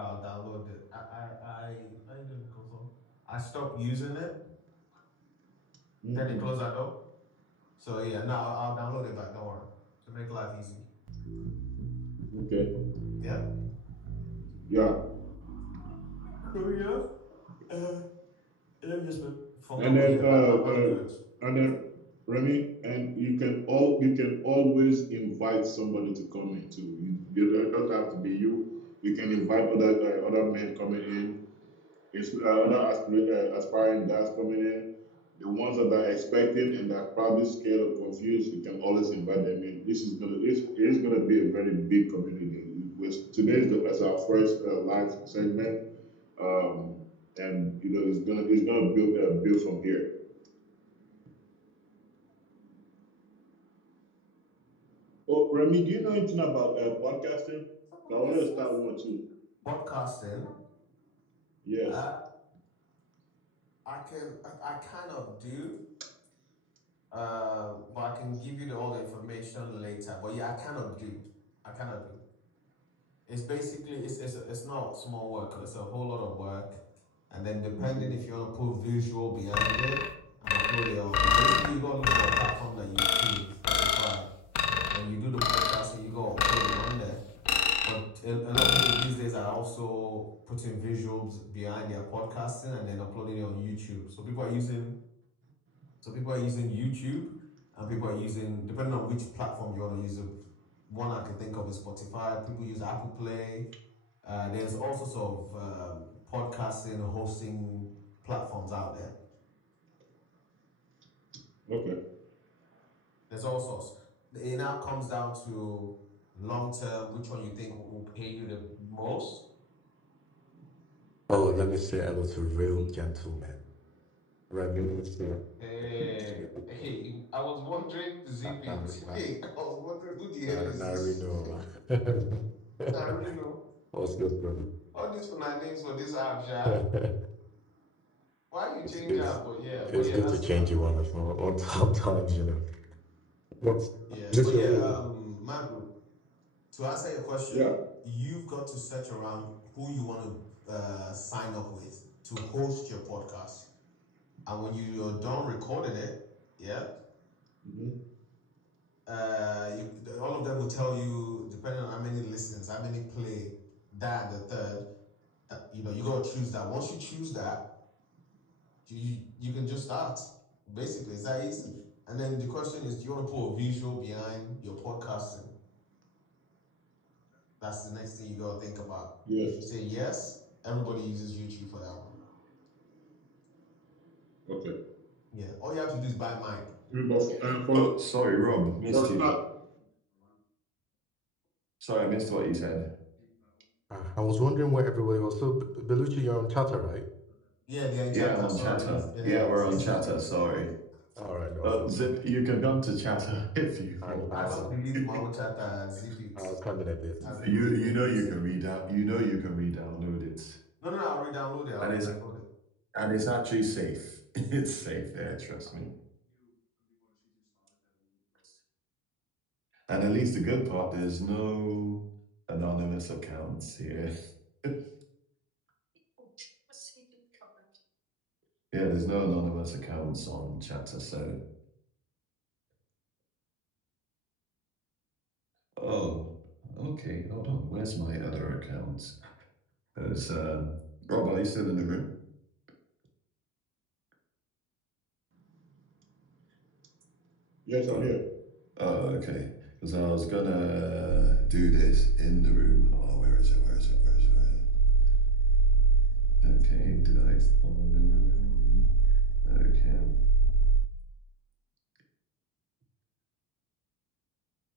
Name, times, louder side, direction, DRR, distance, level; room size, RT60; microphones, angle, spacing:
voice 1, 0.0-2.9 3.3-4.3 6.1-6.9 7.8-9.6 10.1-10.8 13.2-13.4 15.8-17.1 17.7-18.1 18.8-19.3 19.6-21.0 58.0-58.7 59.6-60.5 61.8-62.2 63.9-65.8 67.1-71.2 71.6-72.2 73.3-76.6 77.3-80.0 80.4-84.3 84.9-87.2 87.8-94.9 96.0-97.3 97.7-100.3 100.9-103.6 104.2-107.9 108.2-109.1 113.3-114.0 114.3-115.9 116.3-119.4 125.6-131.4 132.9-133.5 134.9-136.7 138.5-140.6 144.1-145.8 146.8-147.7 148.0-150.4 150.6-152.0 152.2-153.6 154.5-156.1 156.6-156.9 159.1-163.5 163.9-164.8 165.5-167.6 168.9-170.3 170.7-171.8 172.1-175.5 177.6-179.1 179.4-180.4 180.6-182.1 185.3-186.6 190.2-190.3 193.2-193.3 197.7-200.2 200.6-200.7 204.3-206.5 207.2-208.2 210.8-212.4 216.4-216.5, left 2 dB, 45° left, -3 dB, 2.1 m, -36 dB
voice 2, 6.0-6.4 12.3-12.7 14.1-15.8 16.2-16.4 19.8-20.9 21.4-21.8 22.3-28.6 29.0-31.4 32.1-34.8 35.4-45.8 46.4-47.0 47.4-50.0 55.3-57.6 58.1-59.2 61.7-61.9 77.8-78.1 88.7-88.8 111.7-112.0 122.7-122.9 147.5-147.7 157.6-157.9 179.3-179.5 184.5-184.8 186.9-189.4 191.8-192.9 198.1-200.7 201.6-204.3 207.2-210.6 211.8-212.1 212.9-215.9 219.9-222.0 222.5-224.3 226.4-226.9 228.7-231.4 235.8-236.3 236.7-239.3 240.0-242.1 247.7-248.2 248.8-249.5 249.8-254.6 256.4-258.9 259.4-260.1, right 2 dB, 30° right, 3 dB, 1.4 m, -29 dB
sound 1, 11.1-17.1, right 5 dB, 50° right, 1.1 m, -39 dB
sound 2, 79.5-80.1 80.5-81.7 82.0-82.5 83.0-83.4 83.6-84.2 84.5-85.0 85.4-85.8 86.4-86.9 87.5-88.0 88.5-89.0, left 7 dB, 80° left, 0.8 m, -26 dB
voice 3, 121.3-123.6 124.5-125.4 126.4-126.5 128.4-129.2 130.5-132.4 132.8-132.9 133.9-134.7 136.7-137.1 139.1-139.2 139.9-142.6 143.6-143.9 144.3-144.9 193.9-197.0 199.4-199.8 201.2-201.9 204.0-204.7 206.4-207.2, left 1 dB, ahead, 4 dB, 1.1 m, -29 dB
sound 3, 251.1-260.8, right 4 dB, 80° right, 0.7 m, -22 dB
5.2 x 4.3 x 4.7 m, 0.73 s
hypercardioid pair, 65°, 43 cm